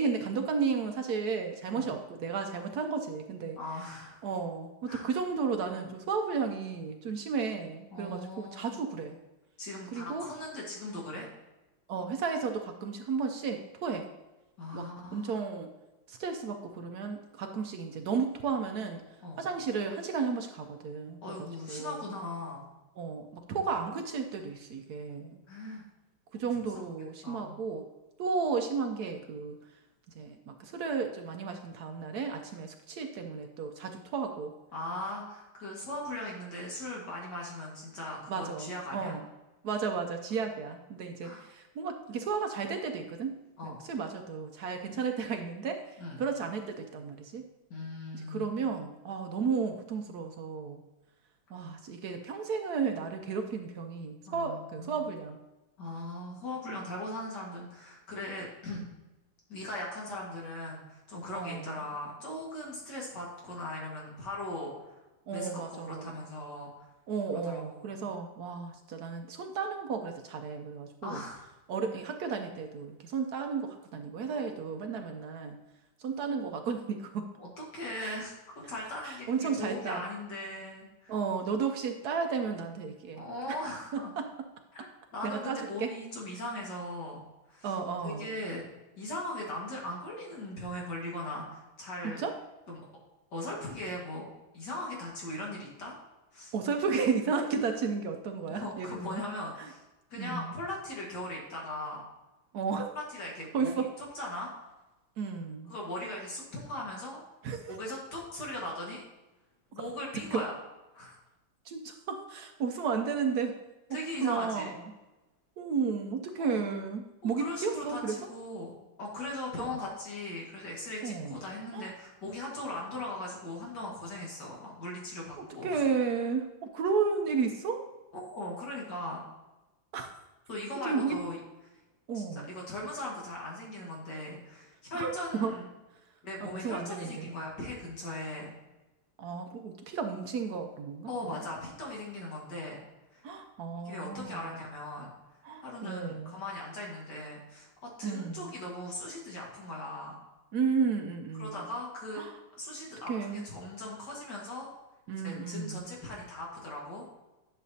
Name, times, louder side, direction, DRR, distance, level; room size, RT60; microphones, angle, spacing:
voice 1, 0.0-3.6 4.2-9.2 9.9-10.2 11.9-14.1 14.7-15.7 16.1-19.0 19.4-22.0 23.0-25.4 26.3-27.9 28.2-29.6 30.1-34.5 38.3-39.2 39.6-43.4 43.6-47.4 48.1-50.8 51.5-55.4 61.3-61.8 65.3-66.2 67.1-71.2 71.7-75.6 76.0-77.3 78.0-78.2 79.0-80.1 81.1-83.2 83.9-84.3 85.2-85.9 87.6-88.3 92.0-92.4 96.5-99.2 100.2-100.6 102.5-102.9 103.5-103.9 105.2-105.7 107.4-107.8 110.3-110.4 111.7-113.5 114.2-114.9 115.6-118.3 119.6-119.8 121.0-121.4 121.7-121.9 125.4-127.9 129.9-130.1 130.8-131.2 132.1-132.5 134.9-135.6 136.4-137.3 139.2-141.4 143.2-144.6 145.4-146.4 148.0-148.5 150.5-151.6 152.2-152.4 153.1-153.4 155.1-155.9, right 5 dB, 70° right, 5 dB, 0.9 m, -33 dB
voice 2, 3.6-4.2 4.9-5.1 7.9-8.8 9.6-11.3 14.6-15.4 19.2-19.4 21.2-22.6 25.5-25.8 27.2-27.6 34.7-39.2 41.2-41.4 43.6-43.8 46.0-46.2 47.7-48.5 54.3-55.0 55.8-58.8 59.5-64.9 65.3-66.9 67.3-68.0 71.0-71.5 77.4-78.3 78.7-81.1 83.1-84.1 84.7-87.2 87.5-87.7 88.0-88.7 89.0-92.2 92.7-92.9 93.3-94.3 94.5-96.0 96.3-96.5 98.5-99.8 100.1-102.0 103.0-104.5 105.7-107.2 107.7-109.0 109.7-110.5 110.9-111.2 113.9-114.8 116.4-116.6 117.2-125.8 128.1-129.2 130.5-131.4 131.6-131.8 132.1-135.6 136.2-138.5 141.1-142.8 143.1-143.3 143.8-145.1 145.6-150.2 151.4-152.2 152.6-154.7 155.1-157.1, left 1 dB, 55° left, -2 dB, 2.2 m, -39 dB
10.0 x 6.4 x 2.7 m, 1.1 s
omnidirectional pair, 2.2 m